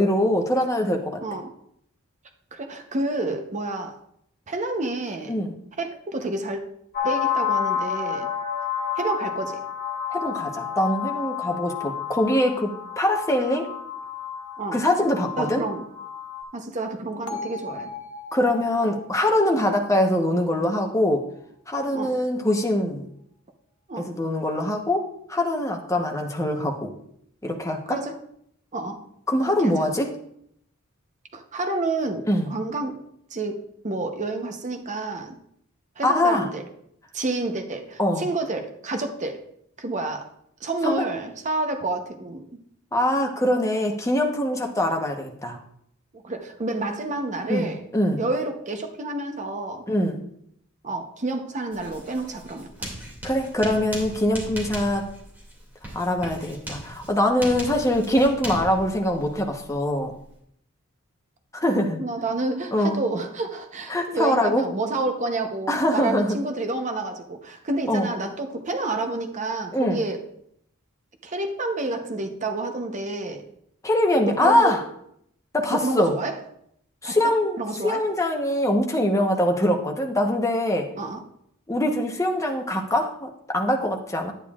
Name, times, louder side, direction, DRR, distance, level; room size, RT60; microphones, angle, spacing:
voice 1, 0.0-1.2 5.3-5.6 10.1-13.7 14.7-15.6 18.3-21.2 21.7-23.1 24.0-26.9 27.4-28.0 29.3-30.1 32.3-32.5 36.0-36.5 38.0-38.2 40.8-41.1 42.9-45.6 47.5-48.2 49.9-50.2 53.2-55.1 55.9-60.1 61.5-62.0 62.7-63.0 63.9-64.6 65.7-66.4 67.9-68.1 69.7-70.0 73.8-74.8 75.5-76.1 77.0-77.6 77.8-80.9 81.7-84.3, left 1 dB, 15° left, 2 dB, 1.0 m, -23 dB
voice 2, 1.2-1.5 2.5-4.0 4.5-5.4 5.8-6.6 7.0-8.3 8.9-9.6 14.6-14.8 15.4-15.8 16.5-17.9 21.9-22.2 23.9-24.1 27.9-28.1 28.7-29.0 29.6-29.7 31.3-33.1 33.3-35.4 36.0-36.6 37.1-39.4 39.8-40.3 40.6-42.5 46.2-49.9 50.8-52.9 61.7-70.3 71.2-73.5 74.3-74.9 75.7-76.4 77.0-78.1 81.0-81.3, right 2 dB, 35° right, 5 dB, 0.8 m, -29 dB
sound 1, 6.9-16.4, left 8 dB, 55° left, 1.3 m, -30 dB
Bell, 17.3-21.3, left 3 dB, 80° left, 1.3 m, -39 dB
Writing, 51.7-60.4, right 1 dB, 10° right, 2.3 m, -38 dB
10.5 x 9.3 x 2.4 m, 0.71 s
head